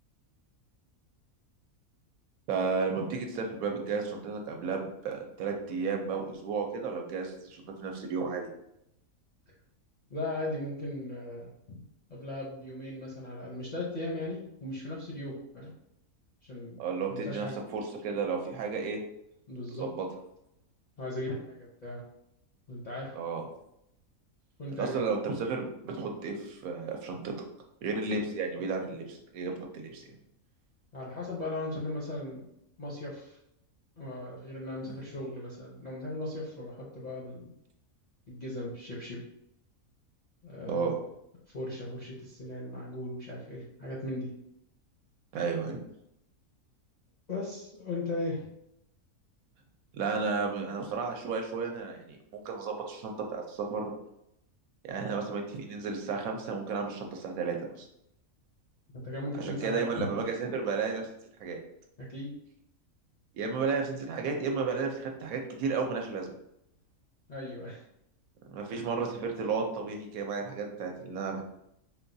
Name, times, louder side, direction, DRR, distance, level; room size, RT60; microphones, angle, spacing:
voice 1, 2.5-8.5 16.8-17.5 17.7-19.0 19.8-20.1 23.1-23.5 24.7-27.3 27.8-30.1 40.7-40.9 45.3-45.8 49.9-53.9 54.8-57.9 59.4-61.1 61.4-61.6 63.3-66.3 68.5-71.4, right 4 dB, 75° right, 2 dB, 1.0 m, -33 dB
voice 2, 10.1-11.8 12.1-15.7 16.5-17.6 19.5-19.9 21.0-22.0 22.7-23.1 24.6-25.0 30.9-32.5 32.8-33.4 34.0-37.5 38.3-39.3 40.4-40.9 41.5-44.3 47.3-48.4 58.9-60.1 62.0-62.3 67.3-67.8 68.7-68.8, left 1 dB, 55° left, -5 dB, 0.5 m, -37 dB
3.9 x 2.3 x 2.6 m, 0.79 s
omnidirectional pair, 1.5 m